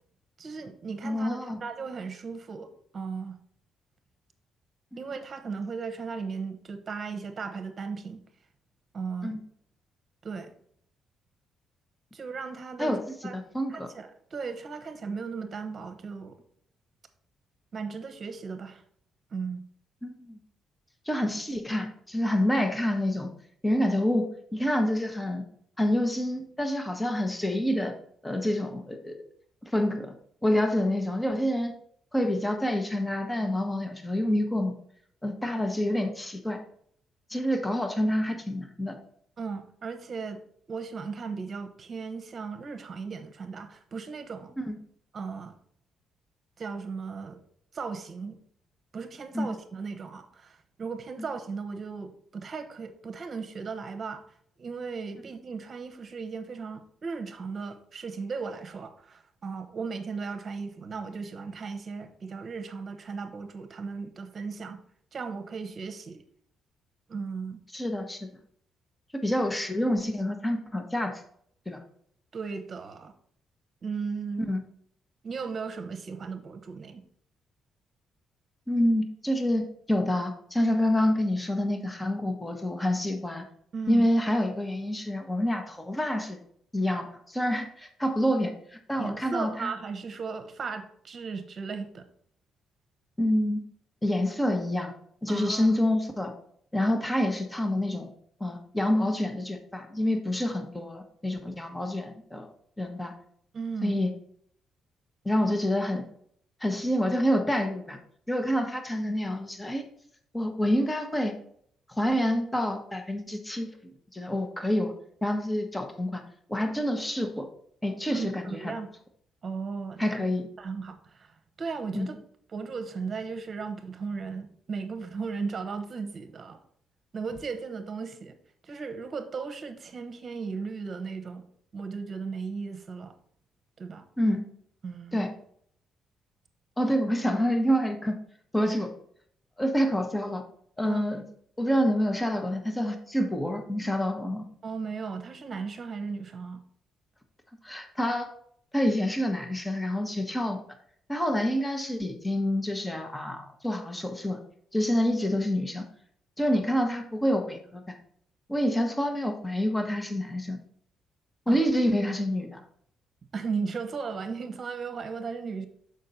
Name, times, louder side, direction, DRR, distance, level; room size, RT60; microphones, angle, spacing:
voice 1, 0.4-3.4 5.0-8.2 8.9-9.4 10.2-10.5 12.1-13.3 13.7-16.4 17.7-18.8 19.3-19.6 39.4-40.4 40.7-44.6 45.1-45.6 46.6-47.4 47.7-48.4 48.9-64.8 65.1-66.2 67.1-67.6 72.3-73.1 73.8-74.5 75.2-77.0 83.7-84.1 89.0-92.1 95.3-95.7 103.5-104.0 118.1-118.9 119.4-120.2 120.6-122.2 122.5-126.6 127.1-128.4 128.6-131.5 131.7-133.2 133.8-134.1 134.8-135.3 138.6-138.8 140.8-141.0 144.6-146.6 156.5-156.7 161.5-161.6 163.3-165.7, right 5 dB, 45° right, 8 dB, 1.0 m, -36 dB
voice 2, 1.0-1.6 9.2-9.4 12.8-13.0 13.3-13.9 20.0-20.4 21.1-23.3 23.6-25.4 25.8-27.9 28.2-29.2 29.6-30.1 30.4-31.7 32.1-34.7 35.2-36.6 37.3-39.0 44.6-44.7 49.3-49.5 67.7-68.2 69.1-71.1 71.7-71.8 74.5-74.6 78.7-83.4 83.9-86.4 86.7-88.5 88.9-89.7 93.2-93.6 94.0-94.9 95.2-96.3 96.7-98.1 98.4-102.5 102.8-103.1 103.8-104.1 105.2-106.0 106.6-108.0 108.3-109.8 110.3-111.3 111.9-113.7 114.1-114.9 115.2-116.2 116.5-117.5 117.8-118.7 120.0-120.5 121.9-122.1 134.2-134.4 135.1-135.3 136.8-138.2 138.5-138.9 139.6-140.4 140.8-141.2 141.6-144.4 147.6-148.3 148.7-150.6 151.1-154.4 154.7-155.8 156.4-157.9 158.5-160.6 161.5-162.6, equal, 10° left, 5 dB, 1.1 m, -27 dB
6.4 x 5.2 x 4.2 m, 0.64 s
cardioid pair, 90°, 0 cm